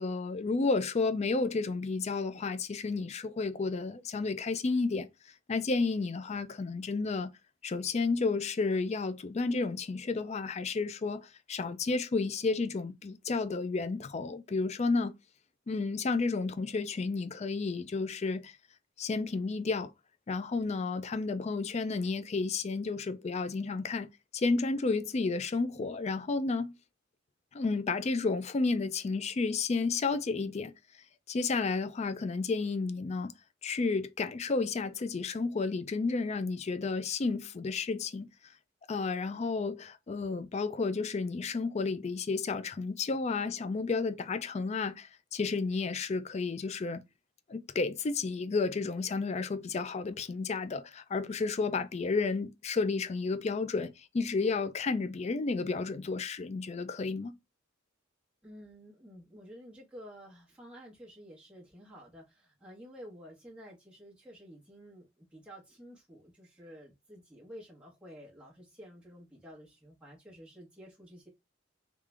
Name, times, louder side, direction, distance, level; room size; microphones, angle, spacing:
voice 1, 0.0-5.1 5.5-7.3 7.6-15.1 15.7-18.6 19.0-19.9 20.3-26.7 27.5-30.7 31.3-33.3 33.6-38.3 38.9-47.0 47.5-57.3, left 4 dB, 35° left, 0.4 m, -31 dB
voice 2, 58.4-71.3, equal, 5° right, 1.2 m, -51 dB
3.6 x 2.4 x 3.3 m
head